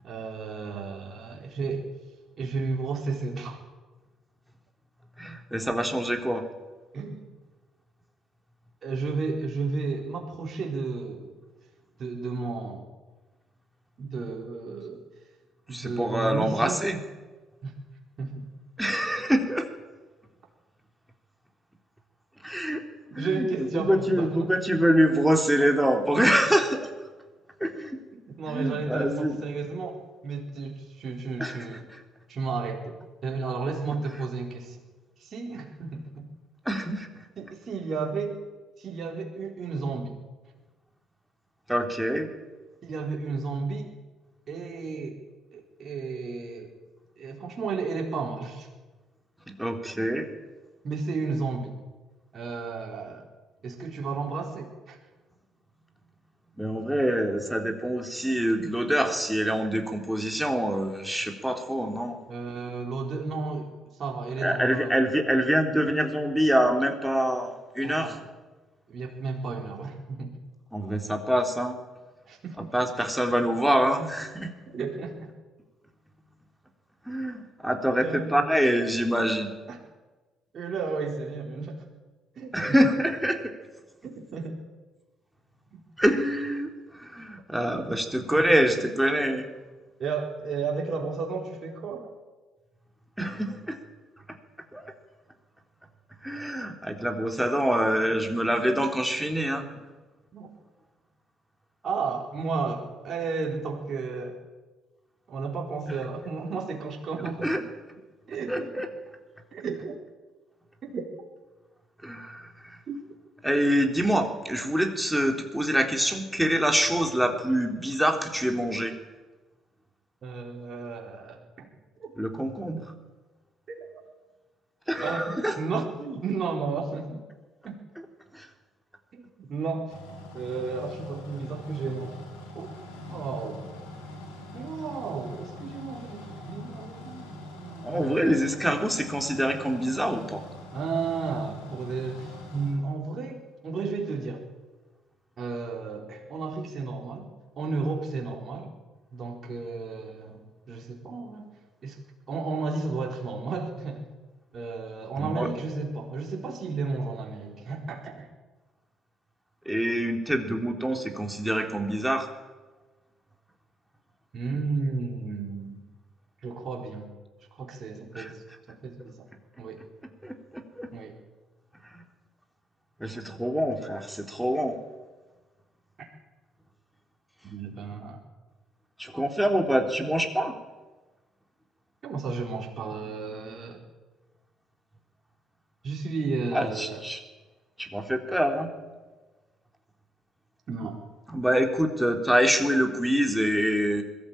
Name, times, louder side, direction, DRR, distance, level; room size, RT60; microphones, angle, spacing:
voice 1, 0.0-1.9 2.4-3.6 6.9-7.2 8.8-11.4 12.0-12.9 14.0-15.0 15.7-16.8 17.6-17.7 18.2-18.5 23.2-24.5 24.8-24.9 28.1-31.8 32.3-34.8 35.2-36.3 37.4-38.4 38.8-40.1 42.8-43.9 44.5-45.2 45.5-46.7 47.2-48.7 50.8-51.7 52.3-53.3 53.6-55.0 62.3-63.7 64.0-65.0 67.8-68.2 68.9-70.3 72.3-72.7 74.7-75.3 78.0-78.5 79.7-79.8 80.5-81.8 82.4-82.8 84.0-84.6 85.7-85.8 88.3-88.4 90.0-92.1 99.6-99.7 100.3-100.5 101.8-104.4 105.3-107.7 108.3-108.8 109.5-110.0 110.8-111.0 112.9-113.0 120.2-121.7 122.0-122.1 123.7-123.8 125.0-125.3 125.6-127.2 127.6-127.8 129.1-130.0 130.3-132.2 132.5-132.8 133.1-133.6 134.5-138.2 140.7-144.4 145.4-148.7 149.1-151.6 151.8-152.0 152.3-154.0 154.5-158.3 164.3-165.8 166.4-167.1 167.6-169.3 169.6-169.8 170.9-171.1 177.4-178.2 182.0-183.8 185.8-187.0 190.7-191.0, right 4 dB, 55° right, 0 dB, 4.1 m, -33 dB
voice 2, 5.2-6.4 15.7-17.0 18.8-19.7 22.4-22.8 23.1-26.9 27.6-28.0 28.5-29.4 31.4-31.7 31.9-32.0 36.7-37.1 41.7-42.3 49.5-50.3 56.6-62.2 64.4-68.2 70.7-71.8 72.6-74.5 77.1-79.5 82.5-83.5 86.0-89.5 93.2-93.8 94.7-94.8 96.2-99.7 107.4-107.6 108.5-108.9 112.0-112.8 113.4-118.9 122.2-122.9 124.9-125.6 128.3-128.5 137.8-140.4 155.2-155.5 159.7-162.3 168.2-168.3 170.2-170.9 171.9-172.0 173.0-174.8 179.0-180.5 186.5-187.2 187.8-188.7 191.3-194.0, equal, 5° right, 3 dB, 3.6 m, -25 dB
sound 1, 129.9-142.7, left 1 dB, 90° left, 4.2 m, -43 dB
21.0 x 14.0 x 8.9 m, 1.2 s
hypercardioid pair, 55°, 0 cm